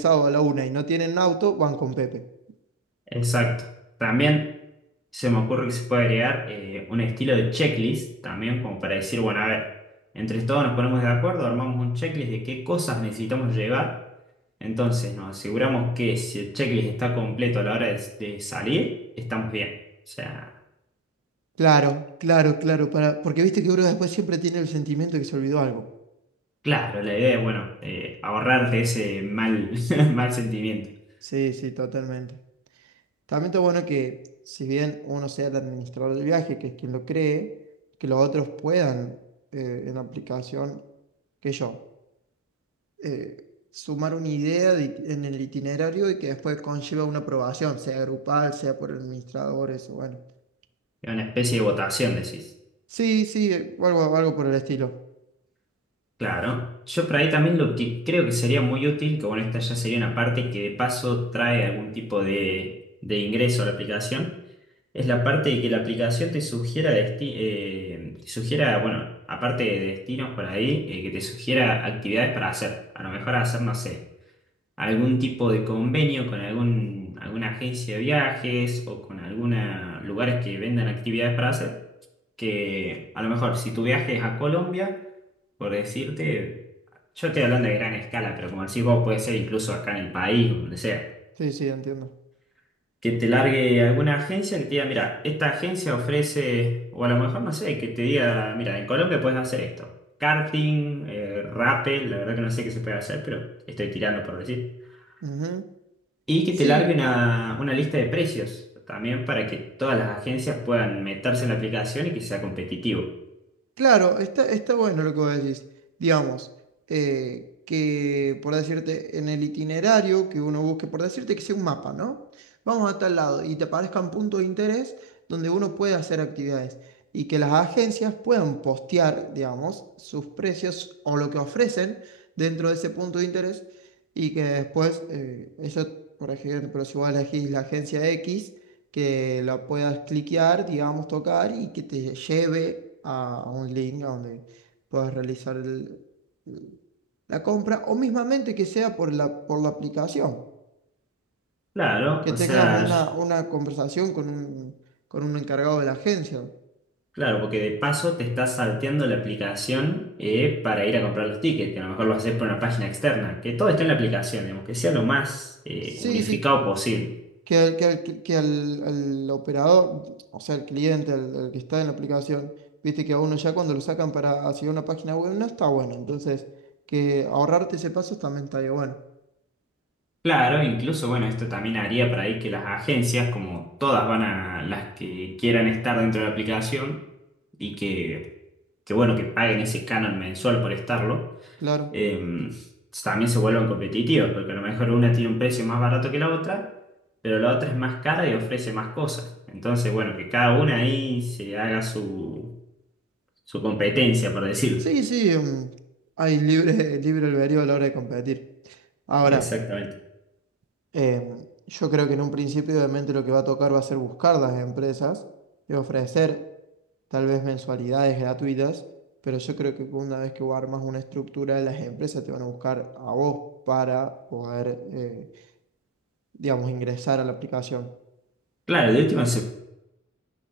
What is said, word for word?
a la una y no tienen auto, van con Pepe. Exacto. También se me ocurre que se puede agregar eh, un estilo de checklist, también como para decir, bueno, a ver, entre todos nos ponemos de acuerdo, armamos un checklist de qué cosas necesitamos llevar. Entonces nos aseguramos que si el checklist está completo a la hora de, de salir, estamos bien. O sea... Claro, claro, claro, para, porque viste que uno después siempre tiene el sentimiento de que se olvidó algo. Claro, la idea es, bueno, eh, ahorrarte ese mal, mal sentimiento. Sí, sí, totalmente. También está bueno que, si bien uno sea el administrador del viaje, que es quien lo cree, que los otros puedan eh, en la aplicación, que yo, eh, sumar una idea de- en el itinerario y que después conlleva una aprobación, sea grupal, sea por administradores, o bueno. Es una especie de votación, decís. Sí, sí, eh, algo, algo por el estilo. Claro, yo por ahí también lo que creo que sería muy útil, que bueno, esta ya sería una parte que de paso trae algún tipo de, de ingreso a la aplicación, es la parte de que la aplicación te sugiera, desti- eh, te sugiera, bueno, aparte de destinos por ahí, eh, que te sugiera actividades para hacer. A lo mejor hacer, no sé, algún tipo de convenio con algún, alguna agencia de viajes o con algunos lugares que vendan actividades para hacer. Que a lo mejor si tu viaje es a Colombia, por decirte, yo estoy hablando de gran escala, pero como decís vos, puede ser incluso acá en el país, o donde sea, Sí, sí, entiendo. que te largue alguna agencia que te diga, mira, esta agencia ofrece, o a lo mejor no sé, que te diga, mira, en Colombia puedes hacer esto. Karting, eh, rappel, la verdad que no sé qué se puede hacer, pero estoy tirando por decir. Ujú. Y que te largue Sí, una, una lista de precios también para que todas las agencias puedan meterse en la aplicación y que sea competitivo. claro, está, está bueno lo que vos decís. Digamos, eh, que por decirte, en el itinerario que uno busque, por decirte que sea un mapa, ¿no? Vamos a tal lado y te aparezcan puntos de interés donde uno puede hacer actividades y que las agencias puedan postear, digamos, sus precios o lo que ofrecen dentro de ese punto de interés y que después, eh, eso, por ejemplo, si vos elegís la agencia X, que la puedas cliquear, digamos, tocar y que te lleve a un link a donde puedas realizar el- el- la compra o mismamente que sea por la, por la aplicación, Claro, que o tengas sea, una, una conversación con un, con un encargado de la agencia. claro, porque de paso te estás salteando la aplicación eh, para ir a comprar los tickets, que a lo mejor lo haces por una página externa, que todo está en la aplicación, digamos, que sea lo más eh, Sí, sí, unificado posible. que, al- que, al- que al, al operador, o sea, el cliente, el, el que está en la aplicación, viste que a uno ya cuando lo sacan para hacia una página web no está bueno. Entonces, que ahorrarte ese paso también está bueno. Claro, incluso, bueno, esto también haría para ahí que las agencias, como todas van a las que quieran estar dentro de la aplicación y que, que bueno, que paguen ese canon mensual por estarlo, Claro. eh, también se vuelvan competitivos, porque a lo mejor una tiene un precio más barato que la otra, pero la otra es más cara y ofrece más cosas. Entonces, bueno, que cada una ahí se haga su, su competencia, por decirlo. Sí, sí, mm, hay libre, libre albedrío a la hora de competir. Ahora, Exactamente. eh, yo creo que en un principio obviamente lo que va a tocar va a ser buscar las empresas y ofrecer tal vez mensualidades gratuitas, pero yo creo que una vez que vos armas una estructura, las empresas te van a buscar a vos para poder, eh, digamos, ingresar a la aplicación. Claro, de última se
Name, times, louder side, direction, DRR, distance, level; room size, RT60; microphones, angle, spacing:
voice 1, 0.0-2.2 21.6-25.8 31.2-32.4 33.3-34.2 34.5-37.5 38.0-39.2 39.5-40.8 41.4-41.8 43.0-43.3 43.7-50.2 52.9-55.0 91.4-92.1 105.2-105.7 106.6-106.9 113.8-115.6 116.0-116.5 116.9-122.2 122.7-124.9 125.3-126.7 127.1-132.0 132.4-133.6 134.2-135.9 136.2-138.5 138.9-142.8 143.0-144.4 144.9-146.0 146.5-146.7 147.3-150.4 152.3-154.7 155.1-156.5 165.9-166.4 167.5-172.5 172.8-176.4 176.9-179.0 191.6-191.9 204.9-205.7 206.2-208.4 209.1-209.5 210.9-215.2 215.7-216.4 217.1-218.8 219.3-223.4 223.7-225.3 226.4-227.9, right 5 dB, 90° right, 12 dB, 0.4 m, -24 dB
voice 2, 3.1-3.7 4.0-4.5 5.1-9.7 10.1-13.9 14.6-19.7 20.1-20.5 26.6-30.9 51.1-52.5 56.2-62.7 63.0-64.3 64.9-74.0 74.8-81.8 82.4-84.9 85.6-86.6 87.2-91.0 93.0-99.9 100.2-104.6 106.3-108.6 108.9-113.1 151.8-153.0 157.2-167.1 180.2-187.0 187.6-188.3 188.9-191.2 191.9-192.6 192.9-196.7 197.2-202.5 203.5-204.8 209.3-209.9 228.7-229.4, equal, ahead, -1 dB, 0.7 m, -24 dB
9.8 x 5.6 x 2.4 m, 0.87 s
head